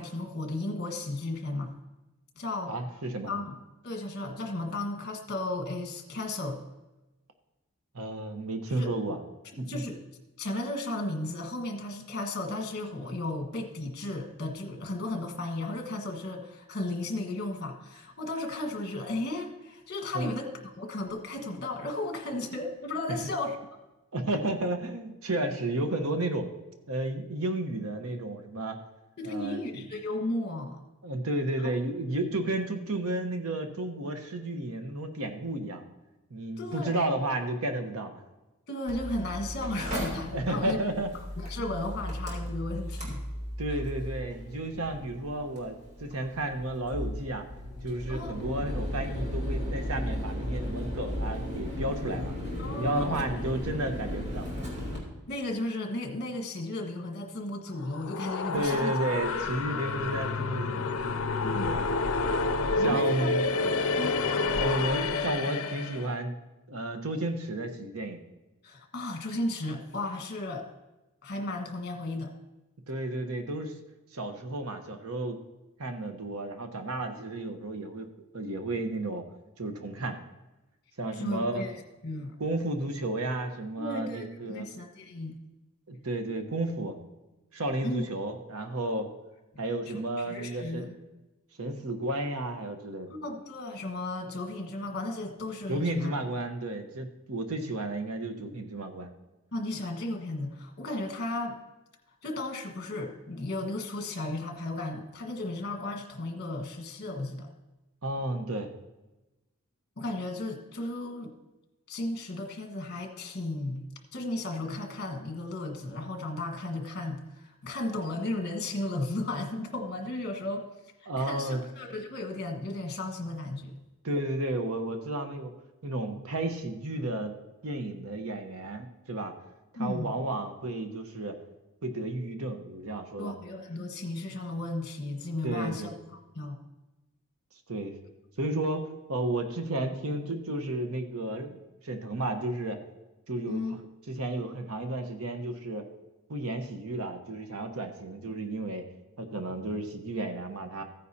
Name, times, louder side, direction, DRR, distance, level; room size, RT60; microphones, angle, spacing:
voice 1, 0.0-1.7 2.4-2.7 3.3-3.5 3.8-6.6 8.7-8.9 9.6-10.0 10.4-23.6 29.2-30.8 36.6-37.1 38.7-40.8 41.4-43.2 48.1-48.3 52.6-53.2 55.3-59.0 59.7-59.8 61.4-61.8 62.8-63.3 64.0-64.2 68.6-70.7 71.2-72.3 81.1-81.8 82.0-82.4 83.8-85.4 87.8-88.0 90.2-91.0 93.1-96.1 99.5-101.6 102.2-107.5 110.0-111.3 111.9-113.8 114.1-120.7 121.0-123.8 129.7-130.1 133.2-136.6 143.5-143.7, left 2 dB, 50° left, 2 dB, 1.5 m, -35 dB
voice 2, 2.7-3.3 7.9-9.2 9.6-9.8 20.1-20.3 24.1-26.5 26.9-28.8 29.2-29.6 31.0-35.8 36.3-38.2 40.3-41.1 43.6-47.4 47.8-52.3 52.8-54.7 58.5-60.9 61.6-61.8 62.8-63.5 64.6-66.4 66.7-68.2 72.9-73.7 74.1-75.4 75.8-78.1 78.3-79.2 79.6-80.2 81.0-81.6 82.4-84.7 85.9-87.0 87.5-89.1 89.6-90.9 91.6-93.1 95.7-99.1 108.0-108.7 121.1-121.6 124.0-125.5 125.8-127.4 127.6-129.3 129.7-131.4 131.8-133.4 135.4-135.9 137.7-138.0 138.4-142.8 143.3-143.6 144.1-145.9 146.3-148.9 149.2-150.8, right 1 dB, 75° right, 6 dB, 1.1 m, -32 dB
Mechanical fan, 38.9-55.0, equal, 35° right, 2.9 m, -35 dB
Wind and Ghost, 57.8-66.1, left 3 dB, 65° left, 0.6 m, -29 dB
14.5 x 9.6 x 2.8 m, 1.1 s
head